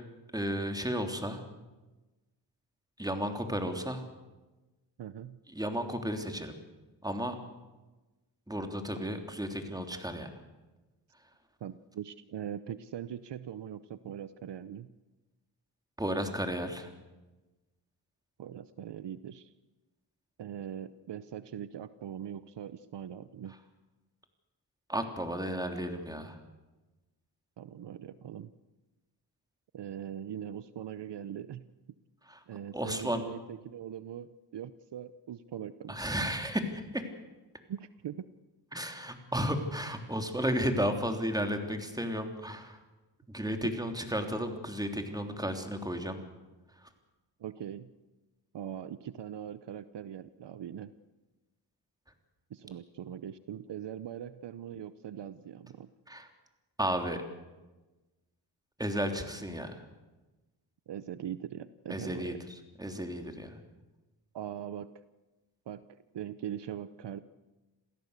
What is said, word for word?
e, şey olsa, Yaman Koper olsa Hı hı. Yaman Koper'i seçerim. Ama burada tabii Kuzey Tekinoğlu çıkar yani. Tamamdır. Ee, peki sence Çeto mu yoksa Poyraz Karayel mi? Poyraz Karayel. Poyraz Karayel iyidir. Ee, Behzat Ç'deki Akbaba mı yoksa İsmail abi mi? Akbaba'da ilerleyelim ya. Tamam öyle yapalım. Ee, Yine Osman Aga geldi. Ee, sence Osman. Kuzey Tekinoğlu mu yoksa Osman Aga mı? Osman Aga'yı daha fazla ilerletmek istemiyorum. Güney Tekinoğlu'nu çıkartalım. Kuzey Tekinoğlu'nu karşısına koyacağım. Okey. Aa, iki tane ağır karakter geldi abi yine. Bir sonraki soruma geçtim. Ezel Bayraktar mı yoksa Lazia mı? Abi Ezel çıksın ya. Ezel iyidir ya. Ezel Ezel oraya. iyidir. Ezel iyidir ya. Aa bak. Bak. Denk gelişe bak. Kar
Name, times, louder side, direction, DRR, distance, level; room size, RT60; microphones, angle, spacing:
voice 1, 0.3-1.4 3.0-4.0 5.5-6.5 7.0-7.4 8.5-10.3 16.0-16.9 24.9-26.4 32.3-32.4 32.7-33.2 35.9-37.1 38.7-42.8 43.3-46.2 46.8-46.9 56.1-56.3 56.8-57.2 58.8-59.8 61.9-62.4 62.8-63.6, equal, 10° right, 5 dB, 3.4 m, -33 dB
voice 2, 5.0-5.4 11.6-14.9 18.4-19.5 20.4-23.5 27.6-28.5 29.7-31.6 32.5-36.0 37.7-38.3 43.6-43.7 47.4-47.9 48.5-50.9 52.5-55.9 60.9-62.4 64.3-64.9 65.7-67.2, right 9 dB, 70° right, 15 dB, 0.9 m, -41 dB
27.5 x 16.0 x 8.2 m, 1.2 s
cardioid pair, 85°, 44 cm